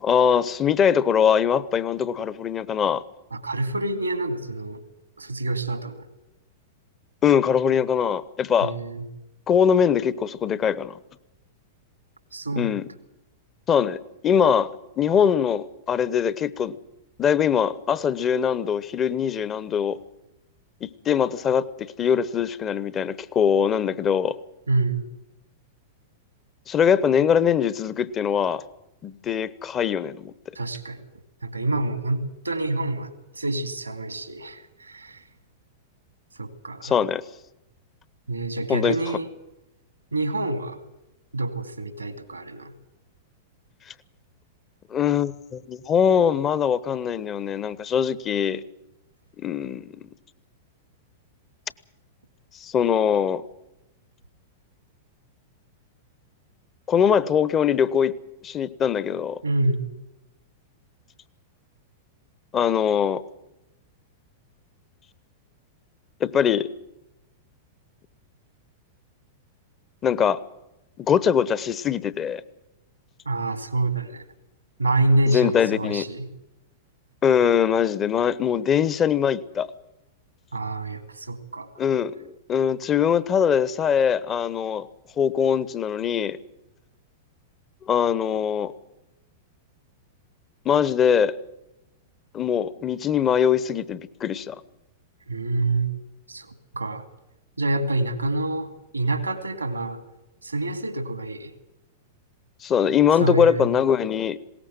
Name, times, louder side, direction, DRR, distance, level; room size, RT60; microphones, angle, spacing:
voice 1, 0.0-3.0 7.2-8.7 9.5-11.0 12.6-12.9 13.7-16.8 17.2-20.0 20.8-24.4 26.7-28.6 29.0-30.3 36.8-37.2 38.7-39.0 44.9-48.6 49.4-49.9 52.6-53.4 56.9-58.2 58.4-59.4 62.5-63.2 66.2-66.7 70.0-70.4 71.0-72.4 75.3-76.1 77.2-79.7 81.8-82.1 82.5-84.9 85.2-86.4 87.8-88.7 90.6-91.3 92.3-94.6 102.6-104.4, left 8 dB, 25° left, 18 dB, 1.0 m, -22 dB
voice 2, 3.3-4.8 5.2-6.0 8.6-9.0 12.3-12.7 24.7-25.0 30.6-31.0 31.4-35.2 36.4-36.9 38.3-39.3 40.1-40.8 41.3-42.7 59.4-59.8 73.3-74.2 74.8-76.3 80.5-81.7 95.3-95.9 96.3-97.0 97.6-98.7 98.9-100.0 100.4-101.5 103.2-103.7, right 2 dB, 85° right, 11 dB, 2.0 m, -27 dB
20.5 x 18.0 x 7.7 m, 0.93 s
figure-of-eight pair, 95°, 0 cm